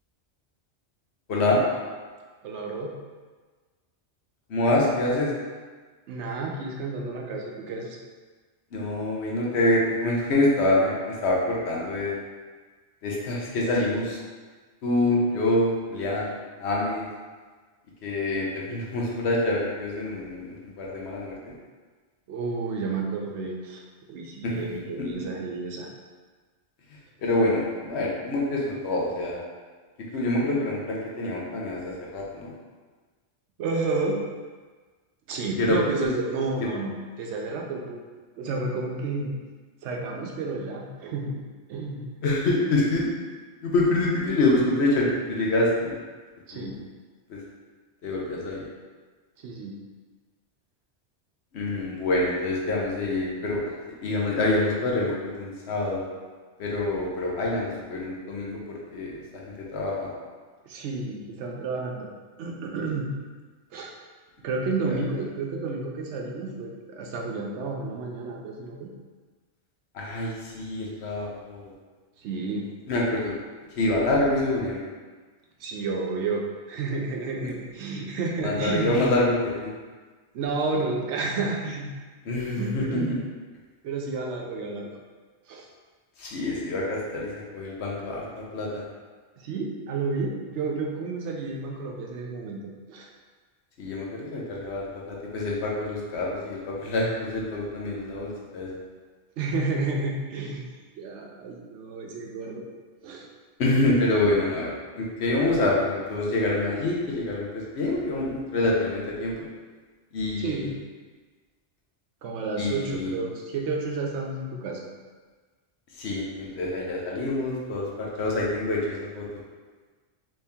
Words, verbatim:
Hola, Hola, bro. ¿cómo vas? ¿Qué haces? Nada, aquí descansando en la casa. ¿Y tú qué haces? No, bueno, te, te comento que estaba, me, me estaba acordando de, de esta vez que salimos tú, yo, Julián, Ames, y que terminamos por allá metidos en un, en un bar de mala muerte. Uy, ya me acordé. Uy, sí, heavy, heavy esa, heavy esa. Pero bueno, a ver, ¿cómo empezó todo? O sea, yo, creo- yo me acuerdo que era un plan que teníamos planeado desde hace rato, ¿no? Ajá. Sí, Que era no, pues pues, es- no, que, no, no. Desde hace rato. pu- O sea, fue como que salgamos, pero ya. es que yo me acuerdo que teníamos que aprovechar que tú llegaste, que Sí, tú, pues, te volvías a ir. sí, sí. Mm, bueno, entonces quedamos de ir, pero digamos, habíamos cuadrado, me acuerdo, un sábado, pero, pero vaina, nos tocó ir un domingo porque esta gente trabaja. Sí, estaban trabajando. Creo que el Claro, domingo, creo que el domingo que salimos fue, hasta Julián trabajó en la mañana, algo así, ¿no fue? ay, sí, el trabajo. Sí, Me acuerdo que iba largo ese Julián. sí, obvio. Más largo, iba más largo que tú. No, nunca. Pero sí iba largo, iba largo. Sí, ese iba a gastar y sacó del banco harta plata. ¿Sí? ¿A lo bien? Yo, yo como salí sin Bancolombia en ese momento. Sí, yo me acuerdo que me cargaba harta plata y pues él pagó los carros y él pagó la luz, él pagó también la bolsita esa. Ya, ay, no, ese Eduardo. Pero bueno, a ver, ¿en qué íbamos a? Bueno, todos llegaron allí, que llegaron pues bien, llegaron relativamente a tiempo. Sí, Y, como a las ocho, y creo. Siete, ocho ya estábamos en tu casa. sí, entonces ahí ya salimos, todos parchados. Ahí tengo hecho esa foto.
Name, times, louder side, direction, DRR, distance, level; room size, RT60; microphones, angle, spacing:
voice 1, 1.3-1.6 4.5-5.3 8.7-12.2 13.0-14.2 14.8-17.1 18.0-21.5 24.4-25.1 27.2-29.4 30.1-32.5 35.6-35.8 42.2-43.1 43.6-45.9 46.5-46.8 47.3-47.4 48.0-48.7 51.5-53.6 54.0-56.0 56.6-59.2 59.6-60.1 69.9-71.7 72.9-73.3 73.8-74.8 78.4-79.7 82.3-83.2 86.2-88.8 93.8-98.8 103.6-109.3 110.1-110.7 112.6-113.1 116.0-119.3, left 2 dB, 75° left, -3 dB, 1.0 m, -26 dB
voice 2, 2.4-2.9 6.1-8.0 22.3-23.8 24.1-25.9 33.6-34.2 35.3-38.0 38.4-39.3 39.8-41.4 41.7-42.2 46.5-46.7 49.4-49.7 60.7-62.1 62.4-63.1 63.7-63.9 64.4-68.9 72.2-72.7 75.6-79.0 80.3-81.9 82.5-83.1 83.8-84.9 85.5-85.7 89.4-92.6 92.9-93.1 99.4-100.6 100.9-102.6 103.0-103.3 110.4-110.7 112.2-114.9, right 3 dB, 85° right, 0 dB, 0.9 m, -31 dB
3.3 x 2.7 x 3.5 m, 1.4 s
omnidirectional pair, 1.1 m